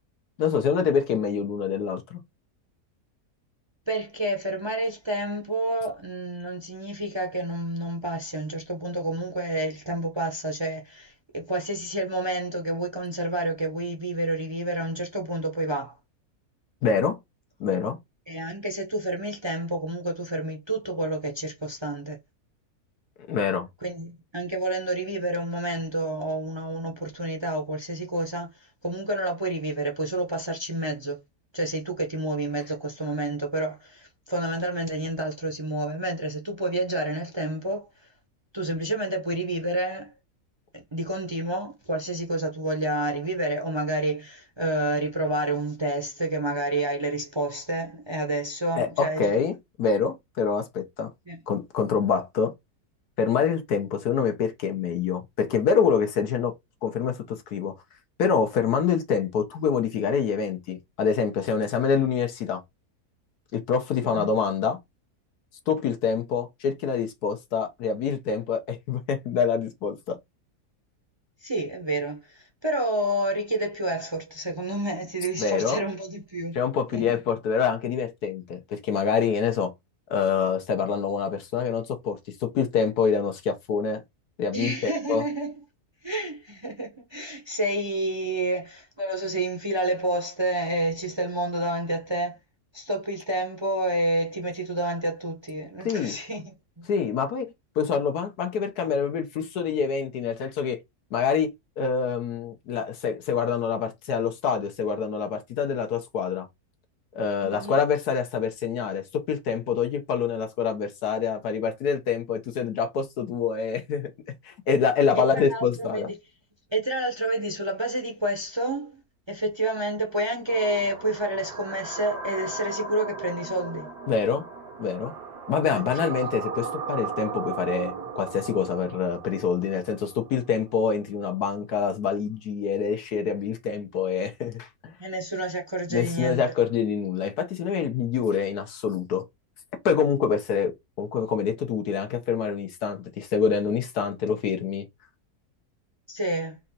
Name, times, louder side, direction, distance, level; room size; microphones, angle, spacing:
voice 1, 0.4-2.2 16.8-17.2 17.6-18.0 23.3-23.7 48.8-51.1 51.5-52.5 53.2-56.5 56.8-57.7 58.2-62.6 63.5-64.8 65.7-70.2 75.4-75.8 76.5-79.7 80.1-84.0 84.4-85.2 95.8-96.2 96.9-100.8 101.1-106.5 107.1-114.1 114.4-116.1 124.1-124.4 124.8-125.1 125.5-134.9 135.9-139.2 139.8-140.7 141.0-144.8, left 6 dB, 80° left, 1.5 m, -26 dB
voice 2, 3.9-15.9 18.3-22.2 23.8-28.5 28.8-31.2 31.5-37.9 38.5-40.1 40.7-49.3 51.3-51.4 64.0-64.3 71.4-76.6 76.9-77.2 84.5-85.5 86.0-92.4 92.7-96.9 107.4-107.8 115.1-116.0 116.7-119.0 119.3-123.9 125.7-126.1 135.0-136.5 146.1-146.6, right 1 dB, 25° right, 0.7 m, -29 dB
sound 1, 120.5-130.6, right 5 dB, 75° right, 1.5 m, -37 dB
4.2 x 2.5 x 4.1 m
omnidirectional pair, 1.6 m